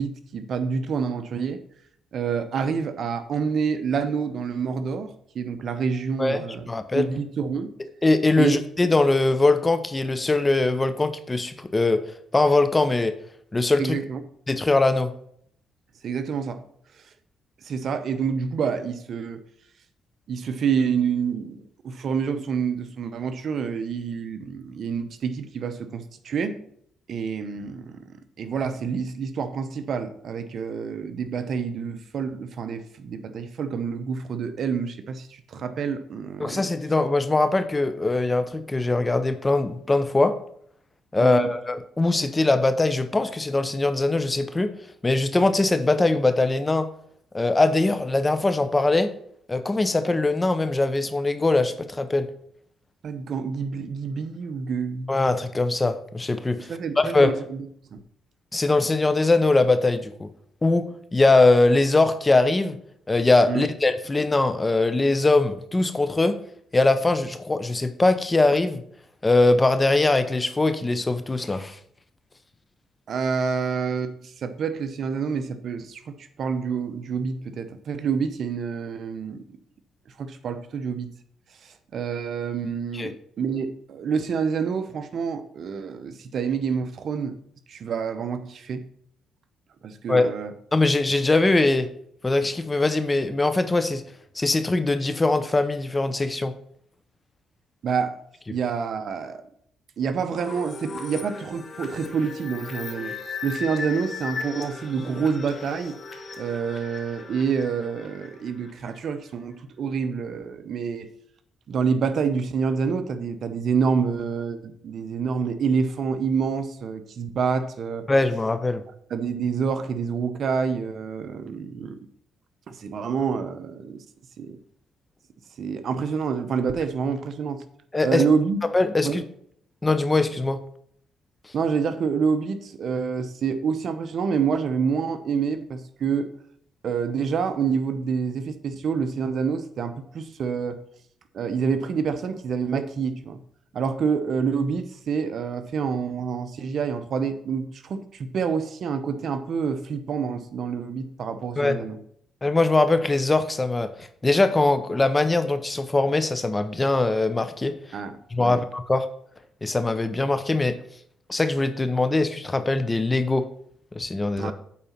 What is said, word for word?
qui est pas du tout un aventurier, euh, arrive à emmener l'anneau dans le Mordor, qui est donc la région Ouais, je euh, me de rappelle. Glyceron. Et, et le Et jeter dans le volcan qui est le seul euh, volcan qui peut... suppr- euh, pas un volcan, mais le seul truc qui peut exactement, détruire l'anneau. c'est exactement ça. C'est ça. Et donc, du coup, bah, il se, il se fait une- une- au fur et à mesure de son, de son aventure, euh, il, il y a une petite équipe qui va se constituer. Et, euh, et voilà, c'est l'his- l'histoire principale avec euh, des batailles de folles, enfin des, des batailles folles comme le gouffre de Helm. Je sais pas si tu te rappelles. Donc ça, c'était dans... Moi, je me rappelle que euh, il y a un truc que j'ai regardé plein, plein de fois, on- euh, Mhm. où c'était la bataille, je pense que c'est dans Le Seigneur des Anneaux, je sais plus, mais justement, tu sais, cette bataille où bah, t'as les nains. euh, Ah, d'ailleurs, la dernière fois, j'en parlais. Euh, comment il s'appelle le nain, même, j'avais son Lego, là, je sais pas, tu te rappelles. Pas Gan- Ghibli, Ghibli ou Gue- Ouais, un truc comme ça, je sais plus. Ça, c'est ça, Bref, c'est dans euh, le Seigneur des Anneaux, ça. c'est dans Le Seigneur des Anneaux, la bataille, du coup. Où il y a euh, les orques qui arrivent, euh, il y a les Mhm. elfes, les nains, euh, les hommes, tous contre eux. Et à la fin, je, je crois, je sais pas qui arrive euh, par derrière avec les chevaux et qui les sauve tous, là. Euh, ça peut être le Seigneur des Anneaux, mais ça peut. Je crois que tu parles du, du Hobbit peut-être. En fait, le Hobbit, il y a une. euh, Je crois que tu parles plutôt du Hobbit. Euh, Ok. mais le Seigneur des Anneaux, franchement, euh, si t'as aimé Game of Thrones, tu vas vraiment kiffer. Parce que. Ouais. euh, Non, mais j'ai j'ai déjà vu et faudrait que je kiffe, mais vas-y, mais, mais en fait, ouais, c'est c'est ces trucs de différentes familles, différentes sections. Bah, Je il y kiffe. a. Il n'y a pas vraiment. c'est- Il n'y a pas de truc po- très politique dans le Seigneur des Anneaux. Le Seigneur des Anneaux, c'est un condensé de grosses batailles euh, et, euh, et de créatures qui sont toutes horribles. Mais dans les batailles du Seigneur des Anneaux, tu as des, t'as des énormes, euh, des énormes éléphants immenses euh, qui se battent. Euh, Ouais, je me rappelle. tu as des, des orques et des urukai. euh, c'est vraiment. euh, c'est c'est- c'est impressionnant. Enfin, les batailles, elles sont vraiment impressionnantes. Euh, Euh, Est-ce le que tu te Hobbit. rappelles? Est-ce que... Oui. Non, dis-moi, excuse-moi. Non, j'allais dire que le Hobbit, euh, c'est aussi impressionnant, mais moi j'avais moins aimé parce que euh, déjà, au niveau des effets spéciaux, le Seigneur des Anneaux, c'était un peu plus. Euh, euh, ils avaient pris des personnes qu'ils avaient maquillées, tu vois. Alors que euh, le Hobbit, c'est euh, fait en, en C G I, en trois D. Donc je trouve que tu perds aussi un côté un peu flippant dans le, dans le Hobbit par rapport au Seigneur des Ouais. Anneaux. Euh, Moi, je me rappelle que les orques, ça m'a... Déjà, quand la manière dont ils sont formés, ça, ça m'a bien euh, marqué. Ah, Je me rappelle ouais. encore. Et ça m'avait bien marqué. Mais c'est ça que je voulais te demander. Est-ce que tu te rappelles des Lego, le Seigneur des Anneaux? Ah.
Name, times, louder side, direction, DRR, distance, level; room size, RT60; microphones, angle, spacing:
voice 1, 0.0-1.6 2.1-7.7 8.4-8.6 13.8-14.2 16.0-16.6 17.6-19.4 20.3-26.6 27.1-36.6 41.2-41.5 53.0-55.1 56.7-58.0 63.5-63.7 73.1-79.4 80.2-81.1 81.6-87.4 87.7-88.8 89.8-90.5 97.8-98.2 98.5-99.4 100.0-103.1 103.4-106.0 106.4-111.1 111.7-118.0 119.1-122.0 122.7-124.0 124.4-124.6 125.6-127.6 128.0-128.6 129.0-129.2 131.5-136.3 136.8-140.8 141.3-143.4 143.7-152.0 157.9-158.6 164.4-164.5, right 6 dB, 60° right, 10 dB, 0.8 m, -27 dB
voice 2, 6.2-7.1 8.0-12.0 12.3-13.1 13.5-14.0 14.5-15.1 36.4-40.4 41.1-44.7 45.0-46.9 47.3-49.1 49.5-52.3 55.1-57.3 58.5-60.3 60.6-62.8 63.1-66.4 66.7-68.8 69.2-71.8 83.0-83.1 90.1-90.3 90.7-91.9 92.2-94.0 94.3-96.5 118.1-118.8 127.9-128.2 128.7-129.2 129.8-130.6 151.6-151.8 152.4-157.8 158.3-159.1 159.6-160.8 161.3-163.5 164.0-164.5, left 2 dB, 20° left, 11 dB, 0.7 m, -21 dB
sound 1, 100.4-109.0, left 5 dB, 45° left, 1.3 m, -37 dB
8.6 x 4.1 x 5.8 m, 0.66 s
cardioid pair, 90°, 0 cm